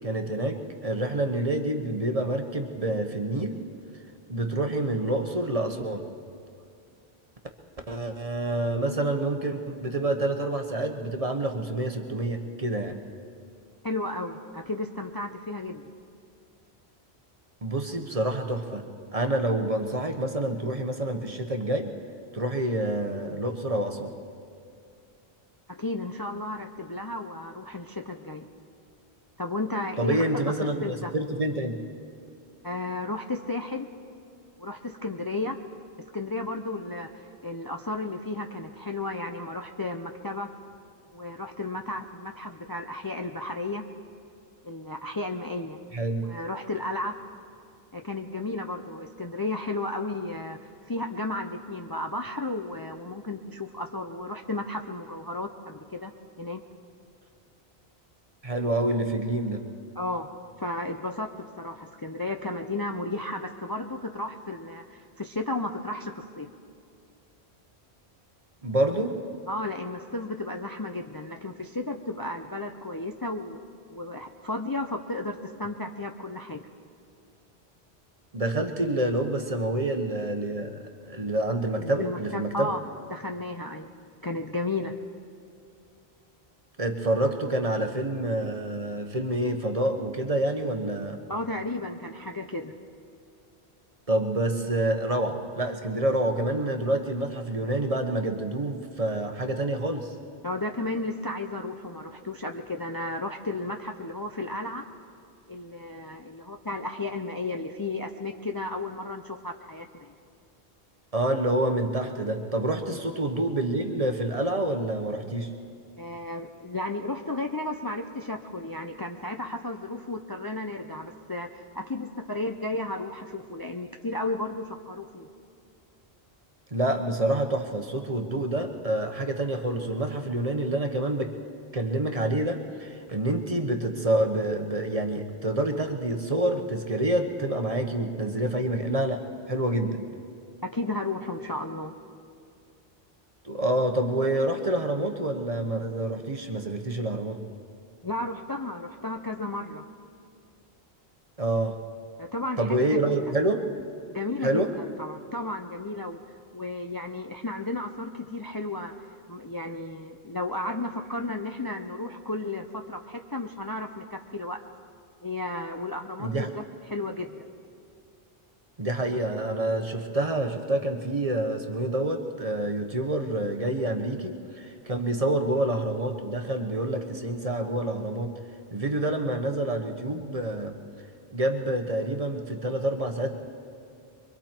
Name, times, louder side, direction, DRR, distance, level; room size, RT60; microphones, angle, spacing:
voice 1, 0.0-3.6 4.3-6.0 7.9-13.0 17.6-18.8 19.1-21.9 22.3-24.1 30.0-31.8 45.9-46.3 58.4-59.6 68.6-69.1 78.3-82.7 86.8-91.2 94.1-100.1 111.1-115.5 126.7-131.3 131.7-139.2 139.5-140.0 143.4-147.4 151.4-151.8 152.6-153.6 154.4-154.7 166.2-166.5 168.8-178.3 178.7-180.8 181.3-183.3, right 1 dB, 35° right, 5 dB, 1.2 m, -27 dB
voice 2, 13.8-15.9 25.7-28.4 29.4-31.1 32.6-33.9 34.6-35.6 36.0-40.5 41.1-43.8 44.6-45.8 46.2-47.1 47.9-50.6 50.9-56.1 56.4-56.6 60.0-60.3 60.6-66.5 69.5-73.6 73.9-76.6 81.8-82.8 83.1-83.9 84.2-85.0 91.3-92.8 100.4-104.9 105.5-110.1 112.9-113.0 116.0-125.3 140.6-141.9 148.0-149.9 152.2-153.2 154.1-156.2 156.5-159.0 159.3-164.6 165.2-167.4, left 2 dB, 25° left, 4 dB, 0.6 m, -33 dB
24.5 x 24.0 x 4.5 m, 2.4 s
omnidirectional pair, 1.1 m